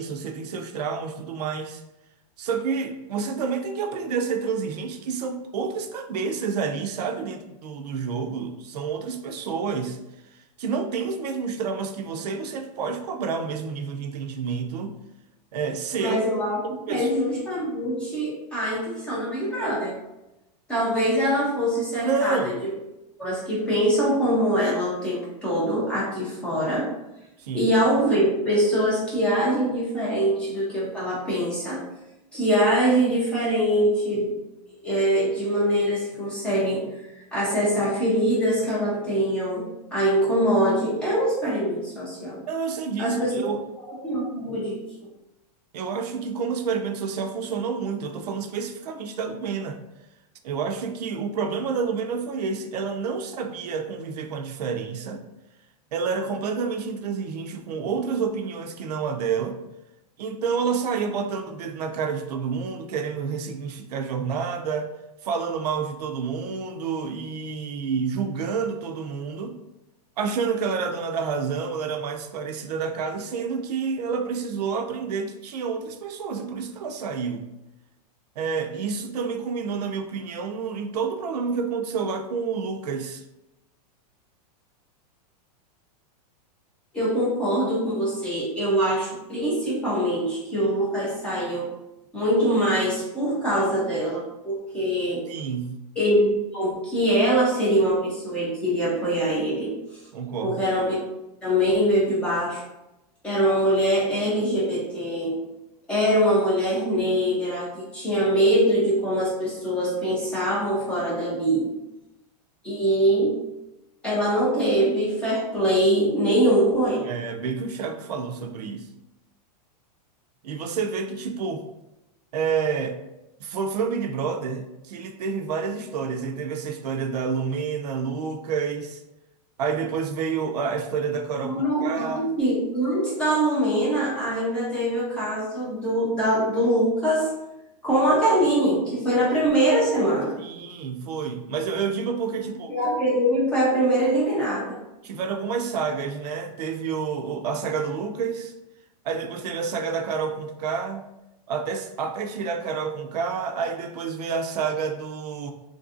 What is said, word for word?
você tem seus traumas e tudo mais. Só que você também tem que aprender a ser transigente, que são outras cabeças ali, sabe, dentro do, do jogo. São outras pessoas que não têm os mesmos traumas que você, e você pode cobrar o mesmo nível de entendimento é, Mas seu. eu acho que é justamente a intenção do Big Brother. Talvez ela fosse cercada Não, de pessoas que pensam como ela o tempo todo aqui fora, e sim, ao ver pessoas que agem diferente do que o que ela pensa, que agem diferente, é, de maneiras que conseguem acessar feridas que ela tenha, a incomode, é um experimento social. eu sei As disso. pessoas Eu, têm um pouco disso. eu acho que como experimento social funcionou muito. Eu estou falando especificamente da Lumena. Eu acho que o problema da Lumena foi esse. Ela não sabia conviver com a diferença. Ela era completamente intransigente com outras opiniões que não a dela. Então ela saía botando o dedo na cara de todo mundo, querendo ressignificar a jornada, falando mal de todo mundo e julgando todo mundo, achando que ela era dona da razão, ela era mais esclarecida da casa, sendo que ela precisou aprender que tinha outras pessoas. É por isso que ela saiu. É, isso também culminou, na minha opinião, no- em todo o problema que aconteceu lá com o Lucas. Eu concordo com você. Eu acho principalmente que o Lucas saiu muito mais por causa dela, porque Sim, ele achou que ela seria uma pessoa que iria apoiar ele, porque concordo. era uma pessoa que também veio de baixo, era uma mulher L G B T, era uma mulher negra que tinha medo de como as pessoas pensavam fora dali. E ela não teve fair play nenhum com ele. É bem que o Thiago falou sobre isso. E você vê que, tipo, é, foi, foi o Big Brother que ele teve várias histórias. Ele teve essa história da Lumena, Lucas, aí depois veio a história da Carol Conká. E antes da Lumena, ainda teve o caso do, da- do Lucas com a Kerline, que foi na primeira semana. Sim, foi. Mas eu, eu digo porque, E tipo, a Kerline foi a primeira eliminada. tiveram algumas sagas, né? Teve o, o- a saga do Lucas, aí depois teve a saga da Carol com K, até, até tirar a Carol com K, aí depois veio a saga do,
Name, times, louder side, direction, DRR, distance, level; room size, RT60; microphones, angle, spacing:
voice 1, 0.0-1.8 2.4-10.0 10.6-15.0 15.5-16.2 16.6-17.1 22.0-22.5 27.4-27.6 42.5-43.6 45.7-49.8 50.4-55.2 55.9-59.6 60.2-64.9 65.2-69.5 70.2-77.4 78.4-83.2 95.3-95.7 100.1-100.6 117.1-118.9 120.4-121.6 122.3-123.0 123.4-129.0 129.6-131.6 131.8-132.3 140.4-142.7 145.0-148.5 149.0-151.1 151.5-155.5, right 5 dB, 75° right, 6 dB, 0.4 m, -29 dB
voice 2, 16.0-19.9 20.7-22.7 23.2-26.9 27.5-31.8 32.3-34.3 34.8-36.9 37.3-39.7 39.9-42.4 43.0-43.5 43.9-44.8 86.9-91.7 92.1-95.2 96.0-99.7 100.4-101.0 101.4-102.6 103.2-105.4 105.9-111.7 112.6-113.3 114.0-117.1 131.5-137.4 137.8-140.3 142.7-144.8, right 1 dB, 5° left, -7 dB, 0.3 m, -23 dB
3.2 x 2.5 x 2.4 m, 0.93 s
supercardioid pair, 175°, 21 cm